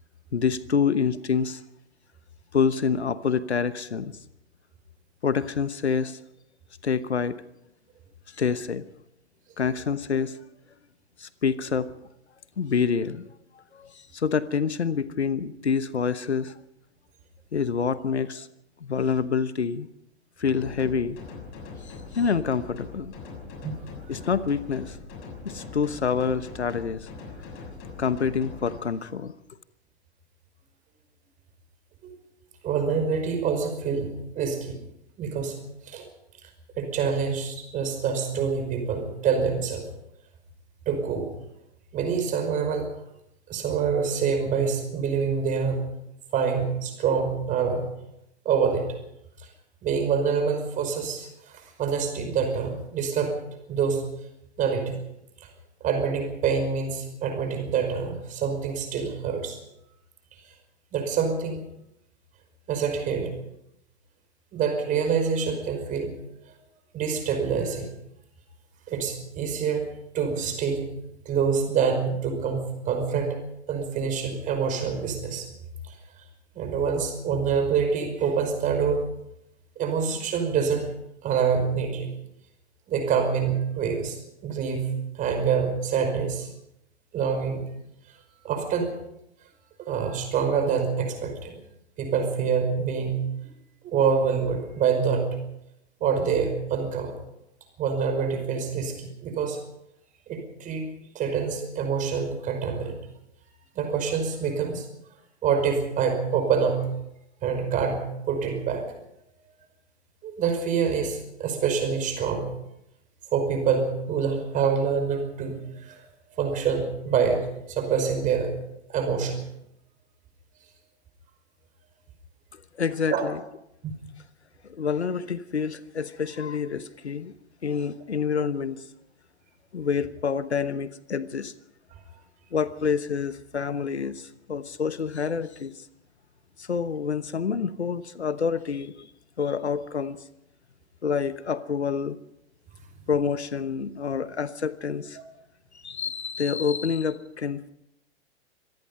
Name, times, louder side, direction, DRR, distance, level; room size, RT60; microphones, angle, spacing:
voice 1, 0.3-1.6 2.5-4.1 5.2-6.2 6.8-7.4 8.4-8.8 9.6-10.4 11.2-11.9 12.6-13.2 13.7-16.5 17.5-18.5 18.8-19.9 20.4-21.2 21.8-23.1 24.1-25.0 25.4-27.1 28.0-29.3 122.8-123.4 124.7-127.3 127.6-128.8 129.7-131.5 132.5-135.8 136.6-139.1 139.4-140.2 141.0-142.2 143.1-145.2 145.8-147.7, left 6 dB, 70° left, 15 dB, 1.1 m, -27 dB
sound 1, 20.6-28.8, left 4 dB, 35° left, 6.8 m, -41 dB
voice 2, 32.6-34.7 35.2-35.6 35.9-36.1 36.8-39.8 40.9-41.3 41.9-42.9 43.5-45.9 46.3-47.9 48.5-48.9 49.8-53.3 53.7-54.1 54.6-55.0 55.4-55.5 55.8-59.6 60.9-61.6 62.7-63.3 64.5-66.1 66.9-67.9 68.9-69.8 70.1-70.8 71.3-73.4 73.7-75.5 75.9-76.0 76.6-79.0 79.8-80.9 81.2-82.1 82.9-84.2 84.4-86.5 87.1-87.6 88.4-88.9 89.8-91.6 92.0-93.3 93.8-95.4 96.0-97.1 97.8-99.6 100.3-100.9 101.1-103.0 103.8-104.9 105.4-106.9 107.4-108.8 110.2-112.5 113.3-116.0 116.4-118.5 118.9-119.4 123.1-123.2 123.8-123.9, right 6 dB, 25° right, 5 dB, 5.3 m, -26 dB
25.5 x 18.5 x 5.5 m, 0.82 s
figure-of-eight pair, 110°, 34 cm